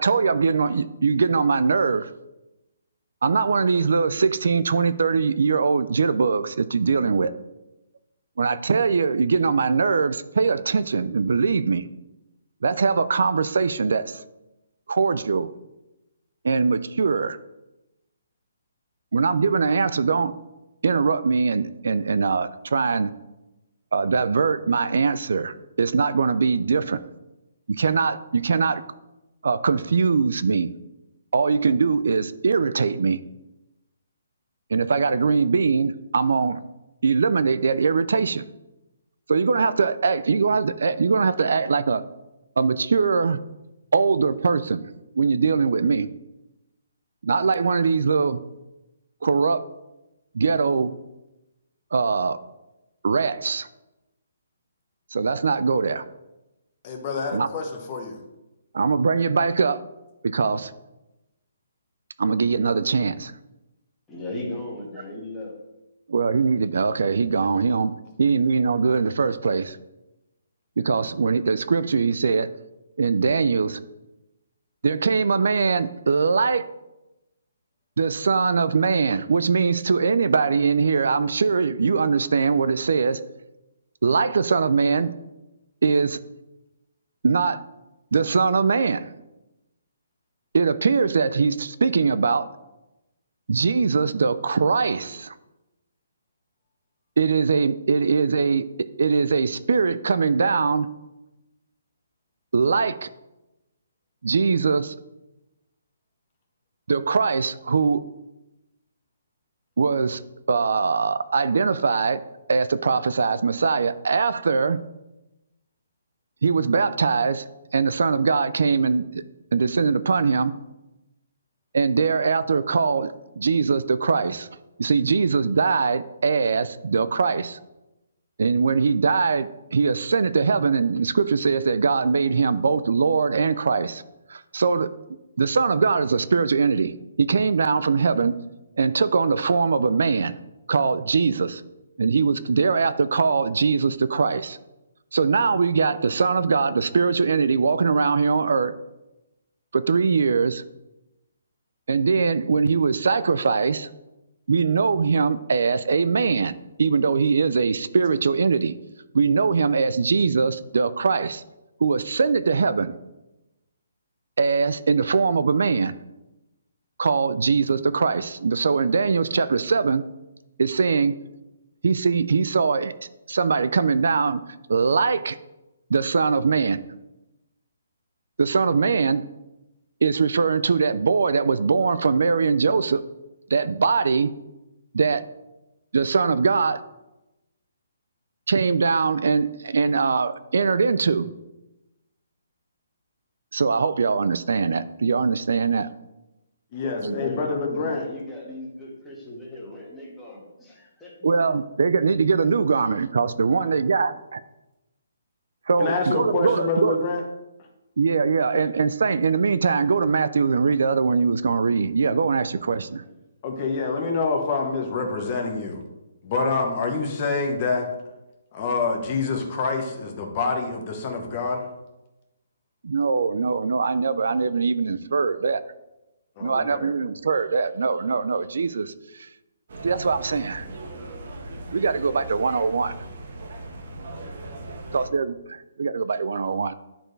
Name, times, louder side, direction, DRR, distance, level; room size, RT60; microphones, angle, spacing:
voice 1, 0.0-2.1 3.2-7.3 8.4-11.8 12.6-14.2 14.9-15.5 16.4-17.4 19.1-20.3 20.8-23.1 23.9-27.0 27.7-28.8 29.4-30.7 31.3-33.2 34.7-36.6 37.0-38.4 39.3-42.0 42.6-43.4 43.9-44.8 45.2-46.1 47.2-48.4 49.2-49.6 50.3-51.0 51.9-52.4 53.0-53.7 55.1-56.0 57.3-57.5 58.7-59.8 60.2-60.7 62.2-63.3 66.1-67.9 68.2-69.8 70.8-72.5 73.0-73.8 74.8-76.7 78.0-83.2 84.0-85.1 85.8-86.2 87.2-87.6 88.1-89.1 90.5-92.5 93.5-95.3 97.2-98.7 99.0-100.9 102.5-103.1 104.2-104.9 106.9-108.0 109.8-110.2 110.5-112.2 112.5-114.8 116.4-117.4 117.7-119.2 119.5-120.5 121.7-124.5 124.8-127.6 128.4-134.0 134.3-134.9 135.4-138.4 138.8-140.3 140.7-141.6 142.0-144.6 145.1-148.7 149.7-150.6 151.9-153.9 154.5-156.5 156.8-158.7 159.1-161.4 161.8-162.9 164.4-165.9 167.0-170.0 170.6-171.2 171.8-172.9 173.3-174.4 174.7-175.4 175.9-176.8 178.4-179.2 180.0-183.0 183.5-184.3 184.9-185.2 185.9-186.8 188.5-191.3 193.5-195.9 201.2-204.1 205.7-207.0 208.0-213.0 222.8-225.6 226.4-229.3 229.8-230.7 231.7-232.9 234.9-236.7, right 5 dB, 70° right, 14 dB, 0.3 m, -21 dB
voice 2, 56.8-58.2 196.7-198.0 205.8-207.2 213.4-215.8 216.2-217.9 218.5-221.6 226.4-226.8, left 4 dB, 30° left, 2 dB, 1.0 m, -26 dB
voice 3, 64.1-65.5 196.7-201.5, left 1 dB, 5° left, -5 dB, 1.5 m, -36 dB
sound 1, 229.7-235.1, right 1 dB, 55° right, 1.2 m, -38 dB
10.0 x 4.4 x 3.3 m, 0.98 s
hypercardioid pair, 170°, 0 cm